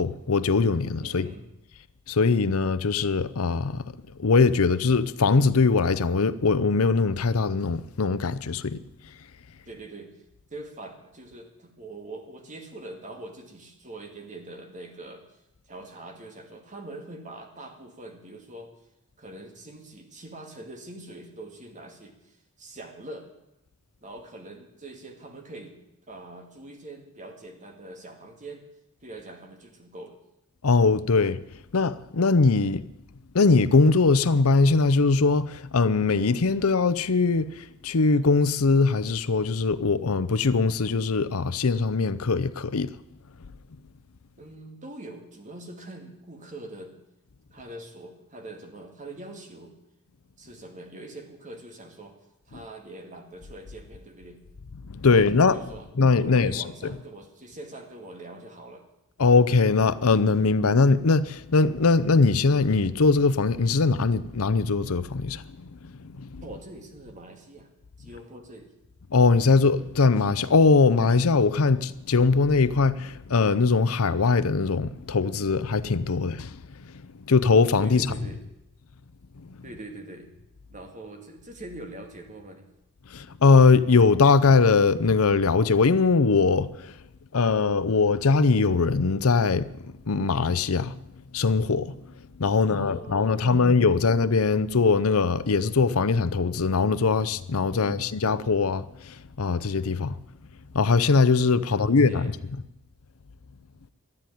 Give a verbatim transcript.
我九九年的，所以所以呢，就是啊、呃，我也觉得就是房子对于我来讲，我我我没有那种太大的那种那种感觉，所以。对对对，这个反就是我我我接触了，然后我自己去做一点点的那个调查，就是想说他们会把大部分，比如说可能薪水七八成的薪水都去拿去享乐，然后可能这些他们可以啊、呃、租一间比较简单的小房间，对来讲他们就足够了。哦，对，那那你那你工作上班现在就是说，嗯，每一天都要去去公司，还是说就是我嗯不去公司，就是啊、线上面课也可以的？嗯，都有，主要是看顾客的他的所他的怎么他的要求是什么。有一些顾客就想说，他也懒得出来见面，对不对？对，那他就说那那也是对。网上跟我就线上跟我聊就好了。OK，那呃能明白。那那那那那你现在你做这个房，你是在哪里哪里做这个房地产？我这里是马来西亚吉隆坡这里。哦，你是在做在马来西亚？哦，马来西亚我看吉吉隆坡那一块，呃，那种海外的那种投资还挺多的，就投房地产。对对对对对对对。然后之之前有了解过吗？呃，有大概的那个了解过，因为我呃我家里有人在马来西亚生活，然后呢，然后呢，他们有在那边做那个也是做房地产投资，然后呢做到然后在新加坡啊啊、这些地方，然后还有现在就是跑到越南去了。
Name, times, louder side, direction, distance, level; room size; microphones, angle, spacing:
voice 1, 0.0-1.3 2.1-3.9 4.2-8.8 30.6-31.4 31.7-32.8 33.3-42.9 54.9-55.6 56.0-56.6 59.2-65.4 65.8-66.4 69.1-76.6 77.3-78.1 79.5-79.6 83.1-86.9 87.3-90.9 91.3-92.1 92.4-100.2 100.7-102.3, left 4 dB, 70° left, 0.7 m, -21 dB
voice 2, 1.0-1.5 9.7-10.1 10.5-15.4 15.7-18.7 19.2-23.3 24.0-25.7 26.1-28.6 29.0-30.2 44.4-46.9 47.5-49.7 50.4-52.2 52.5-54.4 55.1-58.9 66.4-67.7 68.0-68.7 77.8-78.4 79.6-80.3 80.7-82.7 92.5-94.1 97.7-98.0 101.6-102.4, right 2 dB, 35° right, 2.3 m, -43 dB
13.5 x 10.0 x 9.3 m
head